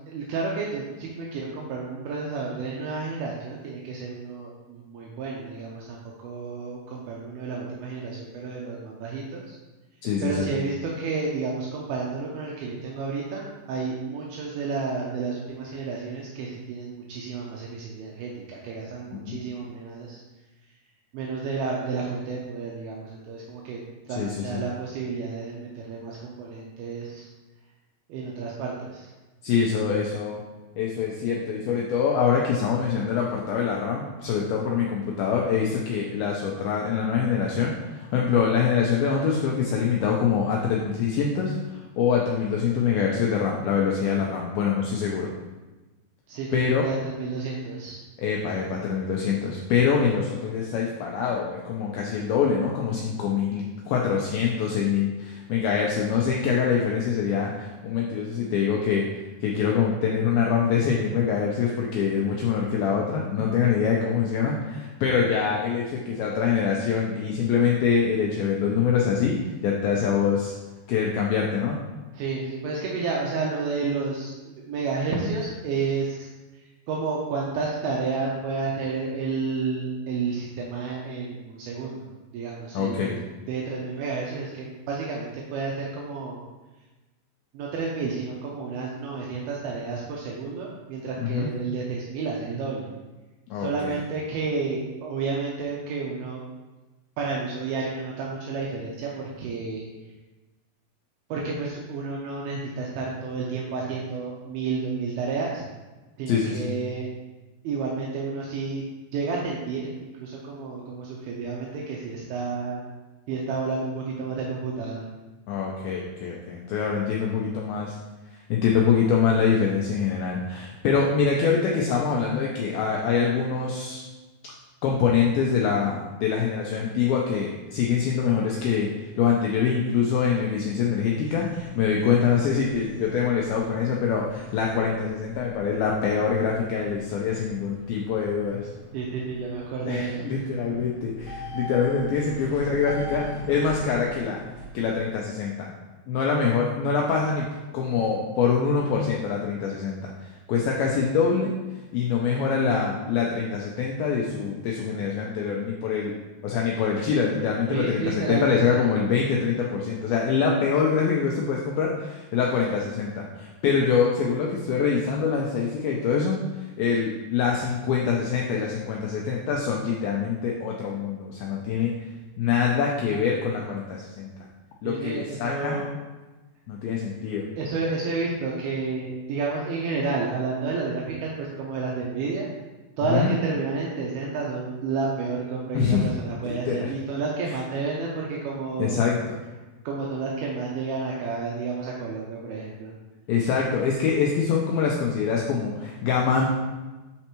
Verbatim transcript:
Claro que si me quiero comprar un procesador de nueva generación, tiene que ser uno muy bueno, digamos, tampoco comprarme uno de la última generación, pero de los más bajitos. Sí, sí, Pero sí. sí he visto que, digamos, comparándolo con el que yo tengo ahorita, hay muchos de la, de las últimas generaciones que sí tienen muchísima más eficiencia energética, que gastan muchísimo menos, menos de la, de la fuente de poder, digamos. Entonces, como que Sí, también sí, te da sí. la posibilidad de meterle más componentes en otras partes. Sí, eso, eso, eso es cierto. Y sobre todo, ahora que estamos mencionando el apartado de la RAM, sobre todo por mi computador, he visto que las otras, en la nueva generación, por ejemplo, la generación de nosotros creo que está limitado como a tres mil seiscientos o a tres mil doscientos megahercios de RAM, la velocidad de la RAM. Bueno, no estoy seguro. Sí, yo tengo la Pero, de tres mil doscientos. epa, epa, tres mil doscientos. Pero en los otros ya está disparado, es como casi el doble, ¿no? Como cinco mil cuatrocientos, seis mil megahercios. No sé qué haga la diferencia, sería un mentiroso si te digo que, que quiero como tener una RAM de seis mil megahercios porque es mucho mejor que la otra. No tengo ni idea de cómo funciona. Pero ya el hecho de que sea otra generación y simplemente el hecho de ver los números así, ya te hace a vos querer cambiarte, ¿no? Sí, pues es que pilla, o sea, lo de los megahercios es como cuántas tareas puede hacer el, el sistema en un segundo. Digamos, Ok. el de tres mil megahercios es que básicamente puede hacer como, no tres mil sino como unas novecientas tareas por segundo, mientras que Ujú. el de seis mil hace el doble. Ok. Solamente que, obviamente, que uno para el uso diario no nota mucho la diferencia porque porque pues uno no necesita estar todo el tiempo haciendo mil, dos mil tareas, Sí, sino sí, sí. que igualmente uno sí llega a sentir, incluso como, como subjetivamente, que sí está, sí está volando un poquito más el computador. Ah, ok, ok, ok. Entonces ahora entiendo un poquito más, entiendo un poquito más la diferencia en general. Pero mira que ahorita que estábamos hablando de que ha- hay algunos componentes de la, de la generación antigua que siguen siendo mejores que los anteriores, incluso en eficiencia energética, me doy cuenta, no sé si te- yo te he molestado con eso, pero la cuarenta sesenta me parece la peor gráfica de la historia sin ningún tipo de dudas. Sí, sí, sí, yo me acuerdo de eso. Literalmente, literalmente no tiene sentido con esa gráfica. Es más cara que la, que la treinta sesenta. No la mejor, no la pasa ni como por un uno por ciento la treinta sesenta. Cuesta casi el doble y no mejora la, la treinta setenta de su, de su generación anterior, ni por el, o sea, ni por el chile. Literalmente la Sí, treinta setenta le saca como literalmente. el veinte treinta por ciento. O sea, es la peor gráfica que tú puedes comprar, es la cuarenta sesenta. Pero yo, según lo que estoy revisando, las estadísticas y todo eso, el, la cincuenta sesenta y la cincuenta setenta son literalmente otro mundo. O sea, no tiene nada que ver con la cuarenta sesenta. Sí, Lo que sí, le saca eso, no tiene sentido. eso, eso he visto que, digamos, en general, hablando de las gráficas, pues como de las de Nvidia, todas las que Ujú. terminan en sesenta son la peor compra que una persona puede hacer Literal. y son las que más se venden porque como Exacto. como son las que más llegan acá, digamos, a Colombia, por ejemplo. Exacto. Es que, es que son como las consideras como gama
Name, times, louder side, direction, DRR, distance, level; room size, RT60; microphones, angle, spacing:
voice 1, 0.1-9.6 10.2-20.2 21.1-27.3 28.1-29.1 46.3-48.0 72.1-74.3 74.7-82.1 82.3-83.2 83.5-86.4 87.5-92.9 93.5-96.4 97.2-99.9 101.3-105.7 106.2-107.1 107.6-108.8 109.1-112.8 113.3-115.1 138.9-140.8 157.7-158.8 174.8-175.9 177.6-182.5 183.0-189.1 189.8-192.9, right 4 dB, 80° right, -2 dB, 2.4 m, -31 dB
voice 2, 10.0-10.5 19.3-19.4 24.1-24.6 29.4-30.4 30.8-45.3 46.5-46.9 48.2-70.5 70.9-71.8 82.7-83.2 91.2-91.5 93.5-94.0 106.3-106.7 115.5-118.0 118.5-124.0 124.8-138.7 139.9-144.4 144.7-145.7 146.1-147.5 147.7-151.5 151.9-156.1 156.4-171.9 172.4-174.3 174.8-175.8 176.7-177.5 183.1-183.3 185.7-186.1 186.4-186.9 187.5-187.6 188.8-189.2 193.3-196.5, left 6 dB, 85° left, -1 dB, 2.1 m, -24 dB
sound 1, 130.8-145.2, left 1 dB, 35° right, 1.2 m, -41 dB
8.1 x 4.3 x 2.9 m, 1.2 s
omnidirectional pair, 4.9 m